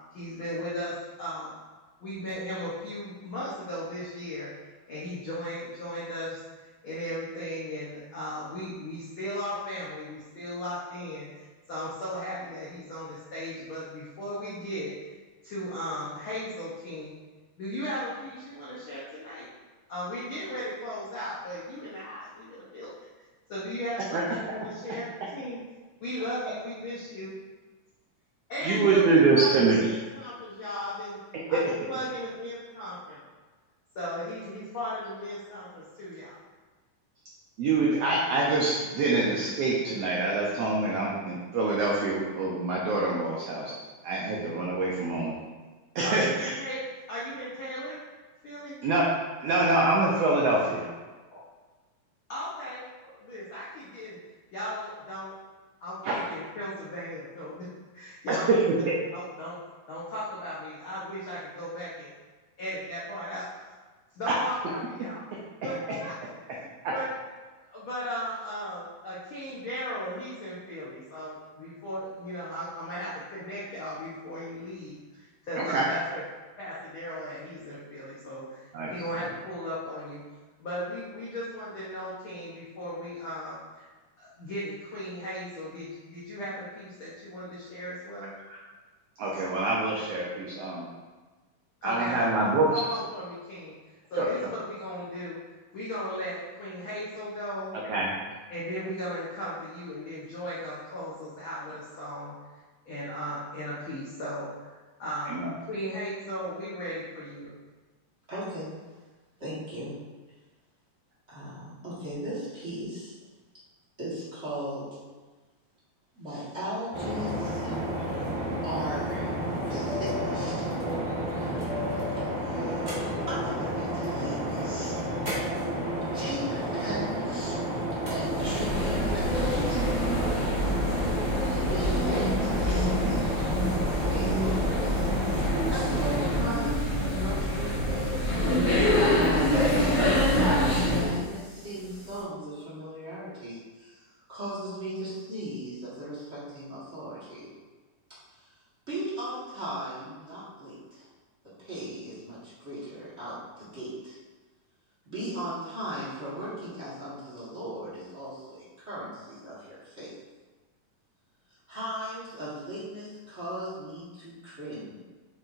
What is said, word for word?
He's been with us. Um, we met him a few months ago this year, and he joined joined us and everything. And uh, we we still are family. We still locked in. So I'm so happy that he's on the stage. But before we get to um, Hazel King, do you have a piece you want to share tonight? Uh, we get ready to close out, but you and I, we in the building. So do you have something you want to share, King? We love you. We miss you. And you would do this to me. I've been plugging the men's conference. So he's, he's part of the men's conference too, y'all. You would, I, I just did an escape tonight. I left home and I'm in Philadelphia over my daughter-in-law's house. I had to run away from home. Are you in Taylor, Philly? No, no, no, I'm in Philadelphia. Okay. Listen, I keep getting, y'all don't, I'm thinking Pennsylvania. Y'all don't, don't, don't talk about me. I wish I could go back and edit that part out. Don't talk about me, y'all. but, but uh, uh, uh, King Daryl, he's in Philly. So before, you know, I'm, I'm going to have to connect y'all before you leave. To okay. Pastor, Pastor Daryl, and he's in Philly. So nice. He won't have to pull up on you. But we, we just wanted to know, King, before we um, get Queen Hazel, did, did you have a piece that you wanted to share as well? Okay, well, I will share a piece. Um, I don't have my books. Hold on for me, King. So sure, this sure. is what we're going to do. We're going to let Queen Hazel go. Okay. And then we're going to come to you, and then Joy going to close us out with a song and, um, and a piece. So, um, Queen Hazel, we're ready for you. Okay. Thank you. Uh, okay, this piece is called Biologies Are Fixed. Causes me to sneeze at the respecting authority. Be on time, not late. The pay is much greater out the gate. Be on time, for working as unto the Lord is also a currency of your faith. Hives of lateness cause me to cringe.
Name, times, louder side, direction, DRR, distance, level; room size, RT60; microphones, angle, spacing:
voice 1, 0.1-1.5 2.0-4.5 4.9-14.9 15.4-17.1 17.6-19.5 19.9-22.9 23.5-25.6 26.0-27.3 28.5-31.2 31.5-33.2 33.9-36.4 46.0-46.8 47.1-48.0 48.4-48.7 51.3-51.4 52.3-54.2 54.5-55.3 55.8-57.7 57.9-58.6 59.1-59.6 59.9-62.1 62.6-63.8 64.1-65.2 65.6-66.1 66.4-67.2 67.7-76.2 76.6-80.2 80.6-83.9 84.2-88.3 91.8-93.7 94.1-95.4 95.7-97.7 98.5-102.3 102.9-105.4 105.7-107.5, equal, 65° left, -8 dB, 1.2 m, -36 dB
voice 2, 28.6-29.8 31.5-31.6 37.6-43.7 44.0-45.3 45.9-46.5 48.8-49.0 49.4-50.9 56.0-56.1 58.3-58.4 58.8-58.9 64.3-64.4 66.8-66.9 75.6-75.9 78.7-78.9 88.5-88.6 89.2-90.9 91.8-92.8 94.1-94.3 97.7-98.1 105.3-105.5, right 3 dB, 80° right, -3 dB, 1.4 m, -25 dB
voice 3, 108.3-108.7 109.4-109.9 111.3-113.2 114.0-114.9 116.1-117.8 118.6-120.7 122.4-125.0 126.1-130.1 131.5-133.5 133.9-135.0 135.3-136.8 137.2-138.3 139.2-147.5 148.1-148.5 148.9-151.1 151.6-154.2 155.0-160.1 161.7-165.0, right 1 dB, 30° right, -10 dB, 1.4 m, -37 dB
sound 1, 116.9-136.4, right 1 dB, 45° right, 0.5 m, -31 dB
sound 2, 128.2-141.2, left 1 dB, 25° left, 1.5 m, -26 dB
7.4 x 5.7 x 2.6 m, 1.3 s
omnidirectional pair, 3.9 m